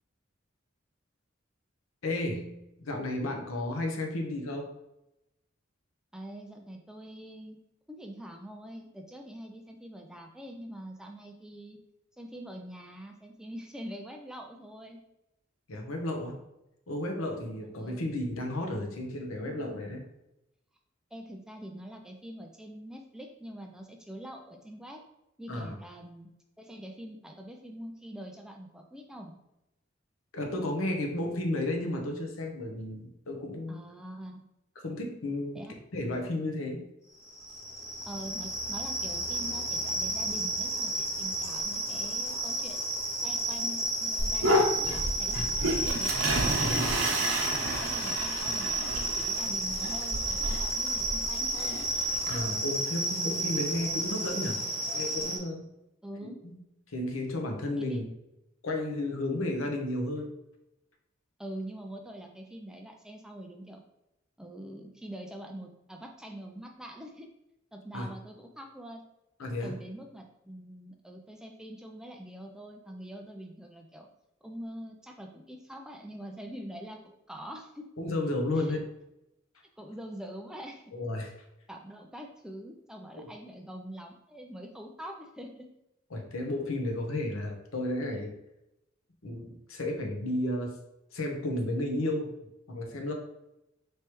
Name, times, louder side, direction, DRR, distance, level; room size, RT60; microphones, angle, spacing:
voice 1, 2.0-4.7 15.7-16.4 16.9-20.1 25.5-25.7 30.3-33.8 34.8-35.6 35.9-36.9 52.3-54.6 54.9-55.7 56.2-56.5 56.9-58.1 58.6-60.4 67.9-68.1 69.4-69.8 78.0-78.8 80.9-81.3 83.2-83.3 86.1-88.4 89.2-90.8 91.1-92.3 92.7-93.1, left 1 dB, 90° left, 2 dB, 0.8 m, -33 dB
voice 2, 6.1-7.6 7.9-11.8 12.2-15.0 17.8-18.1 21.1-25.0 25.4-26.3 26.6-29.3 33.7-34.4 35.5-35.8 38.1-42.8 43.2-45.5 45.8-51.9 56.0-56.4 57.8-58.1 61.4-63.8 64.4-67.3 67.7-69.0 69.6-74.1 74.4-77.0 77.3-77.9 78.6-78.8 79.8-80.9 81.7-85.7, equal, 5° right, 2 dB, 0.4 m, -44 dB
sound 1, 37.2-55.4, right 1 dB, 10° left, 0.9 m, -32 dB
Dog bark and splash, 44.2-52.4, equal, 90° right, 0.9 m, -31 dB
4.7 x 3.2 x 3.0 m, 0.88 s
head